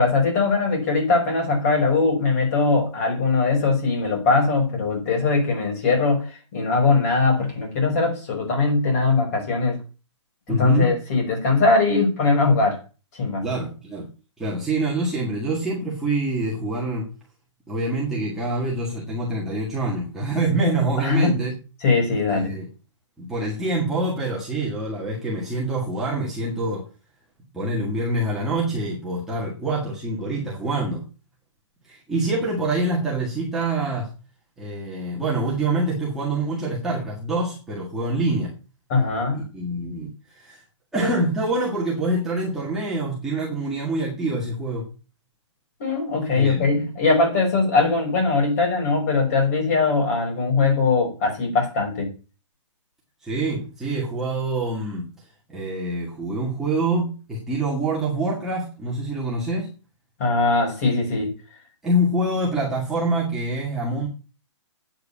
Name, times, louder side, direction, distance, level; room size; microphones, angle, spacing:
voice 1, 0.0-9.8 10.5-12.8 13.2-13.5 21.0-21.4 21.8-22.5 38.9-39.5 45.8-52.1 60.2-61.3, left 3 dB, 30° left, 5.5 m, -21 dB
voice 2, 10.5-10.9 13.4-14.1 14.4-17.1 17.7-21.6 22.3-22.7 23.2-26.9 27.5-31.1 31.8-34.1 34.6-38.5 39.3-40.6 40.9-44.9 46.3-46.9 53.2-55.1 55.5-59.7 61.8-64.1, right 2 dB, ahead, 1.7 m, -26 dB
9.0 x 8.1 x 8.5 m
hypercardioid pair, 175°, 16 cm